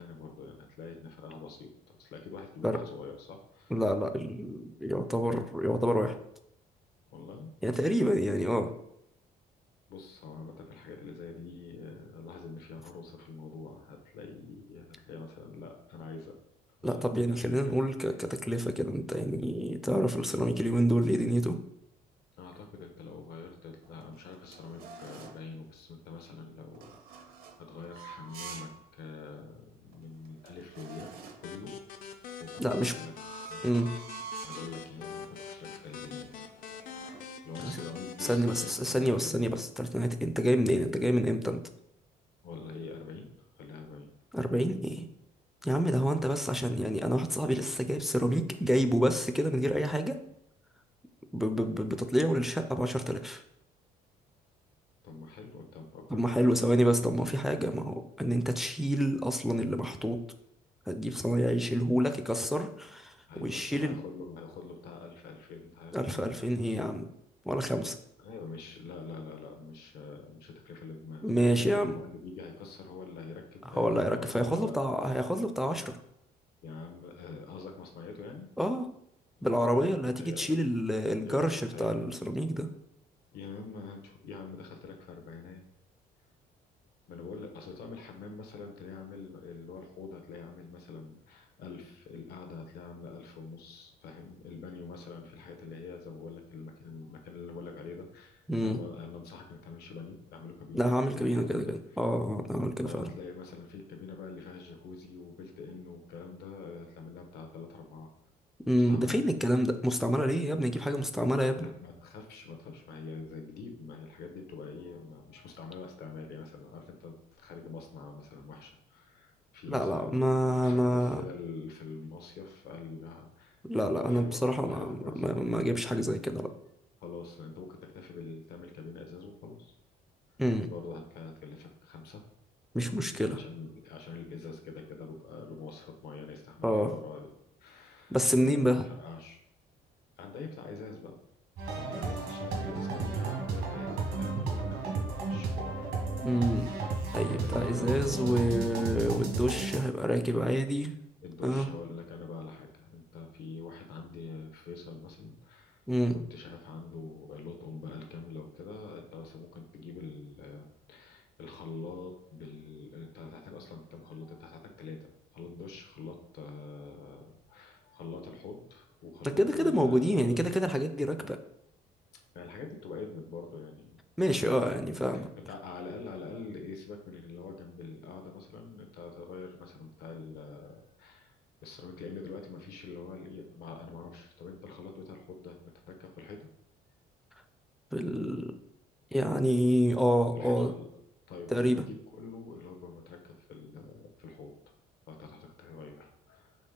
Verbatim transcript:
يعني برضه يعني هتلاقي ان فرقنا بسيط، بس تلاقي اكيد واحد كبير واحد فرق. صغير صح؟ لا لا ال- يعتبر يعتبر واحد. والله. يعني تقريبا يعني اه. بص هو عامة في الحاجات اللي زي دي آه، لاحظ إن فيها عناصر في الموضوع، هتلاقي هتلاقي مثلا لأ أنا عايزة. لا طب يعني خلينا نقول ك- كتكلفة كده، انت يعني تعرف السيراميك اليومين دول ايه دنيته؟ أعتقد أنت لو غيرت ال- مش عارف السيراميك آه، بعينه، بس أنت مثلا لو هتغير حمامك آه، من ألف للياء كله، ممكن لا مش. تخش لك في، مم. عايز أقول لك يعني ممكن تخش لك في تلاتينات اللي هو السيراميك ثانية بس بس ثانية بس ثانية بس تلاتينات، انت جاي منين؟ انت جاي من امتى انت؟ ولا هي أربعين، خليها أربعين. أربعين ايه؟ يا عم ده هو انت بس عشان يعني انا واحد صاحبي لسه جايب سيراميك جايبه بس كده من غير اي حاجة، ب- ب- ب- بتطليعه للشقة ب عشرة آلاف. طب ما حلو أنت طب مفكر ما حلو، كويس. ثواني بس، طب ما في حاجة، ما هو ان انت تشيل اصلا اللي محطوط، هتجيب صنايعي يشيلهولك يكسر هيخش ويشيل ال هياخد له هياخد له بتاع ألف ألفين هياخد ألف له. ألفين ايه يا عم؟ ولا خمسة. ايوه مش لا لا لا لا مش مش التكلفه اللي بدماغك، ماشي يا التكلفه اللي هو عم. اللي بيجي هيكسر هو اللي هيركب هو اللي هيركب هيركب لك فهياخد له مثلا. بتاع هياخد له بتاع عشرة. يا عم آه، قصدك مصنعيته يعني. اه، بالعربية اللي هتيجي يا تشيل ال- يا الجرش بتاع يا السيراميك ده. يا عم هنشوف يا عم دخلت لك في أربعينات. ما انا بقول لك اصل طقم الحمام مثلا تلاقيه عامل اللي هو الحوض هتلاقيه عامل مثلا ألف، القعدة هتلاقيها عاملة ألف ونص فاهم، البانيو مثلا في الحاجات اللي هي زي ما بقول لك المكان المكان اللي بقول لك عليه ده. انا ب- امم. انا انصحك انك تعملش بانيو، تعمله لا كابينة. هعمل كابينة كده كده، اه آه، هعمل كده اه فعلا. هتلاقي مثلا في الكابينة بقى اللي فيها الجاكوزي وبيلت ان والكلام ده آه، هتعمل لها بتاع تلاتة أربعة امم، ده فين مستعملة. الكلام ده؟ مستعملة ليه يا ابني؟ اجيب حاجة مستعملة يا ما, ابني. ما تخافش ما تخافش، ما هي زي جديد، ما هي الحاجات دي بتبقى ايه ما مش مستعملة استعمال، يعني مثلا عارف انت خارج مصنع مثلا وحشة، في لا لا مثلا ما حد ما دخلها ال- في المصيف قال لها لا لا انا حلوة بصراحة ما حلوة كويس. ما, ما اجيبش حاجة زي كده لا. خلاص انت ممكن تكتفي بال تعمل كابينة ازاز وخلاص. دي امم. برضه هتك- هتكلفك خمسة. مش مشكلة. عشان عشان الازاز كده كده بيبقى له مواصفات معينة يستحمل اه. حرارة، بس منين ما بقى؟ يفرقعش. عند اي بتاع ازاز بقى، في ازاز في ازاز كبيرة وفي ازاز آه، مش حوار. امم. طيب بتاع ازاز و... والدش هيبقى راكب عادي. الدش اه. هقول لك انا بقى على حاجة، انت في واحد عندي في فيصل مثلا امم. كنت شايف عنده الأطقم بقى الكاملة وكده، انت بس ممكن تجيب ال- الخلاط بال انت هتحتاج اصلا كام خلاط، انت هتحتاج ثلاثة: خلاط دش، خلاط آه، خلاط الحوض، ده كده وخلاط كده ال موجودين يعني، كده كده الحاجات دي راكبة. يعني الحاجات دي بتبقى ادمت برضه يعني. ماشي اه يعني انت فاهمك. على الاقل على الاقل ايه، سيبك من اللي هو جنب القعده مثلا، انت هتغير مثلا بتاع ال- السيراميك، لان دلوقتي ما فيش اللي هو الايه مع- انا ما اعرفش. طب انت الخلاط بتاع الحوض ده متركب في الحيطه؟ بال... يعني اه الحيطه اه. ال- طيب في تقريبا. الجيب كله اللي هو بيبقى متركب في ال- في الحوض، فانت هتحتاج تغير.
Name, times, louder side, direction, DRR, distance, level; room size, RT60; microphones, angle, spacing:
voice 1, 0.0-3.7 7.1-7.5 9.9-16.4 16.8-18.1 22.4-31.1 31.4-31.8 32.4-33.1 33.5-33.6 34.4-36.4 37.4-39.6 42.4-44.1 46.2-46.4 55.0-57.1 63.3-66.3 68.2-75.2 76.6-78.5 79.4-80.6 81.2-82.0 83.3-85.6 87.1-101.8 102.8-108.1 108.9-109.2 111.6-125.2 127.0-129.7 130.7-132.2 132.8-137.3 137.6-139.4 140.2-141.2 141.7-144.9 145.3-145.9 146.2-146.6 147.4-148.5 151.2-155.8 156.1-170.5 172.3-174.0 174.3-181.4 181.6-186.5 190.3-190.9 191.3-194.5 195.1-196.6, left 4 dB, 70° left, 4 dB, 0.9 m, -45 dB
voice 2, 3.7-6.2 7.6-8.7 16.8-21.6 32.6-32.9 33.6-34.0 37.6-37.8 38.3-41.6 44.3-45.1 45.6-50.2 51.3-53.4 56.1-60.2 60.9-63.1 63.4-64.0 65.9-67.1 67.4-67.9 71.2-72.0 73.8-76.0 78.6-78.9 79.4-82.7 98.5-98.8 100.7-103.1 108.7-111.7 119.7-121.2 123.6-126.5 130.4-130.7 132.7-133.4 136.6-136.9 138.1-138.8 146.2-146.7 147.1-150.9 151.4-151.7 155.9-156.2 169.2-171.4 174.2-175.3 187.9-188.6 189.1-190.7 191.5-191.9, equal, ahead, 6 dB, 0.3 m, -28 dB
sound 1, 23.8-25.5 26.7-28.8 29.2-29.3 29.9-30.0 30.2-31.6 32.5-34.8 35.4-35.7 36.0-37.3, right 5 dB, 65° right, 0.6 m, -47 dB
sound 2, 31.4-38.7, left 7 dB, 55° left, 0.5 m, -44 dB
sound 3, 141.6-149.8, right 3 dB, 80° right, 1.1 m, -33 dB
4.2 x 3.2 x 3.7 m, 0.76 s
cardioid pair, 110°, 17 cm